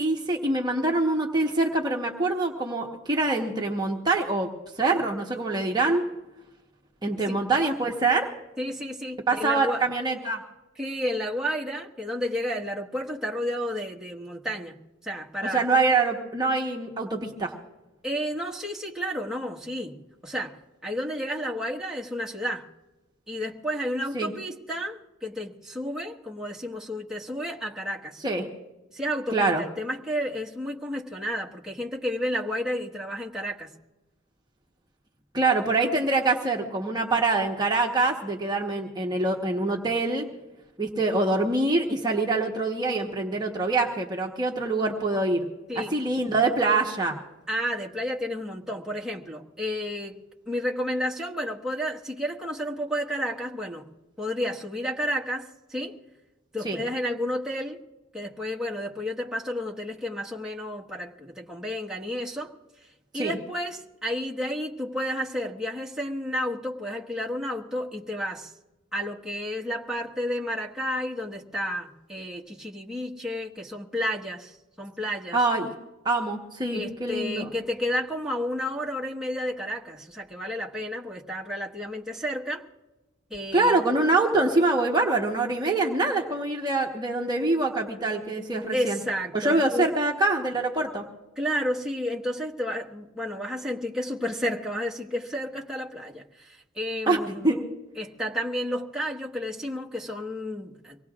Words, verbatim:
hice y me mandaron un hotel cerca, pero me acuerdo como que era entre montañas o cerros, no sé cómo le dirán. Entre sí. montañas, ¿puede ser? Sí, sí, sí. Que pasaba la camioneta. Sí, en La Guaira, que es donde llega el aeropuerto, está rodeado de, de montaña. O sea, para... o sea no, hay, no hay autopista. Eh, no, sí, sí, claro, no, sí. O sea, ahí donde llegas La Guaira es una ciudad. Y después hay una autopista sí. que te sube, como decimos, sube, te sube a Caracas. Sí. Sí es autopista. Claro. El tema es que es muy congestionada, porque hay gente que vive en La Guaira y trabaja en Caracas. Claro, por ahí tendría que hacer como una parada en Caracas, de quedarme en, en, el, en un hotel, ¿viste? O dormir y salir al otro día y emprender otro viaje. Pero ¿a qué otro lugar puedo ir? Sí. Así lindo, de playa. Ah, de playa tienes un montón. Por ejemplo, eh, mi recomendación, bueno, podría, si quieres conocer un poco de Caracas, bueno, podrías subir a Caracas, ¿sí? Te hospedas sí. en algún hotel, que después, bueno, después yo te paso los hoteles que más o menos para que te convengan y eso. Y sí. después, ahí de ahí tú puedes hacer viajes en auto, puedes alquilar un auto y te vas a lo que es la parte de Maracay, donde está eh, Chichiriviche, que son playas, son playas. Ay, amo, sí, este, qué lindo. Que te queda como a una hora, hora y media de Caracas, o sea que vale la pena porque está relativamente cerca. Eh, claro, con un auto encima voy bárbaro, una hora y media es nada, es como ir de, de donde vivo a Capital, que decías recién. Exacto. Pues yo vivo cerca de acá, del aeropuerto. Claro, sí, entonces te va, bueno, vas a sentir que es súper cerca, vas a decir que cerca está la playa. Eh, está también Los Cayos, que le decimos que son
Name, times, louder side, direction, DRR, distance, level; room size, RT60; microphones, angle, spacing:
voice 1, 0.0-4.5 4.8-6.1 7.0-8.3 9.3-10.4 15.4-17.5 24.1-24.3 28.2-28.5 29.3-29.6 35.3-40.3 40.8-45.5 45.7-47.2 56.6-56.8 63.1-63.4 75.3-75.7 76.0-77.5 83.5-89.0 89.3-91.0 97.1-97.6, right 2 dB, 20° right, 0 dB, 1.1 m, -25 dB
voice 2, 8.6-9.8 10.8-15.7 18.0-20.0 20.2-20.6 20.8-22.7 23.3-28.2 28.9-33.7 45.7-46.0 47.5-50.2 50.5-53.9 54.2-56.0 56.5-57.8 58.1-62.5 63.1-68.5 68.9-75.4 76.7-82.6 83.3-83.9 88.7-89.9 91.4-97.6 98.0-101.0, equal, 5° right, -3 dB, 1.3 m, -31 dB
24.5 x 18.5 x 2.5 m, 1.1 s
head